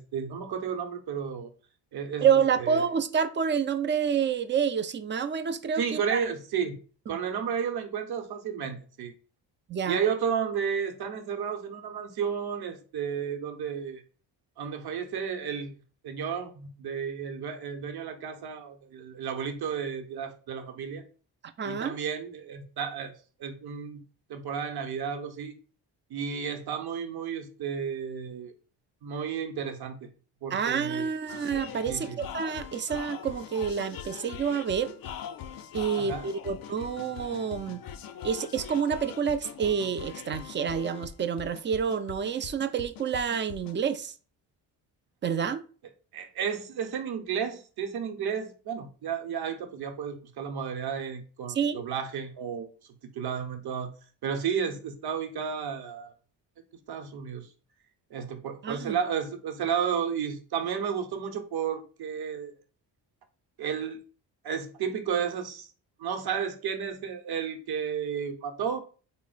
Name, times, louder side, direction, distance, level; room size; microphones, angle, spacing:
voice 1, 0.0-1.5 1.9-2.3 2.6-2.8 5.8-6.8 7.1-9.1 9.9-14.0 14.6-15.7 16.0-21.0 21.6-23.1 23.4-24.0 24.3-25.5 26.1-28.5 29.0-30.1 30.4-31.1 31.9-32.2 36.0-36.3 46.1-52.7 53.1-53.9 54.2-56.1 56.9-57.5 58.1-62.5 63.6-64.0 64.4-65.7 66.0-68.8, right 7 dB, 50° right, 0.8 m, -32 dB
voice 2, 2.2-6.2 9.7-10.0 21.6-22.0 30.5-35.0 35.7-37.8 38.2-44.1 45.2-45.6 51.5-51.9 58.6-59.0, right 7 dB, 25° right, 0.3 m, -28 dB
sound 1, 31.3-43.8, left 8 dB, 50° left, 0.5 m, -42 dB
3.6 x 2.0 x 4.0 m
supercardioid pair, 55°, 49 cm